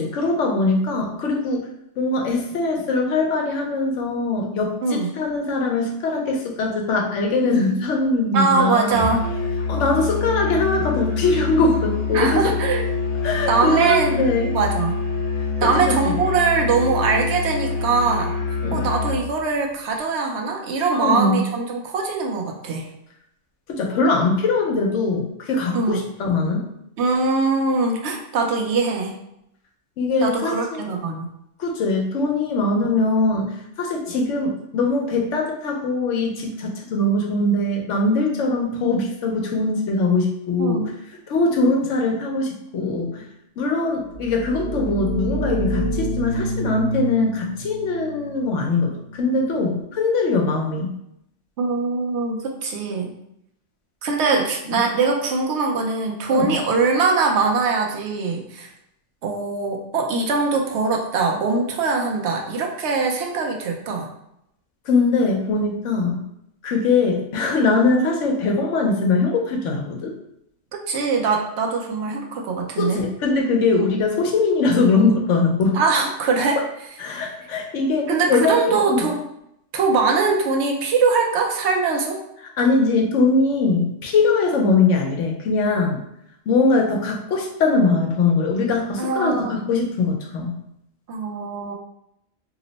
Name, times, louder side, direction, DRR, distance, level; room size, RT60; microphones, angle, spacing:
voice 1, 0.0-1.7 2.0-9.1 9.7-12.5 13.2-14.5 15.6-16.2 18.6-18.9 20.9-21.5 23.7-26.7 30.0-30.9 31.6-40.8 41.3-43.2 43.6-50.9 54.3-54.4 56.3-56.5 64.9-66.2 66.6-70.1 72.8-75.8 77.0-79.1 82.6-86.0 86.5-90.5, left 3 dB, 90° left, 1 dB, 1.0 m, -21 dB
voice 2, 8.3-9.2 12.1-12.8 13.5-14.1 14.5-14.9 15.6-18.3 18.7-22.9 25.7-26.0 27.0-29.2 30.2-31.3 32.8-32.9 40.6-40.9 51.6-53.1 54.0-58.7 59.2-64.1 70.9-73.0 73.8-73.9 75.7-76.6 77.1-77.2 78.1-79.2 79.7-82.2 89.0-89.6 91.1-91.8, right 4 dB, 70° right, 1 dB, 0.9 m, -22 dB
Musical instrument, 8.9-19.3, left 4 dB, 60° left, 0.9 m, -25 dB
sound 1, 44.0-49.6, equal, 35° left, 0.8 m, -28 dB
2.9 x 2.1 x 3.9 m, 0.79 s
omnidirectional pair, 1.2 m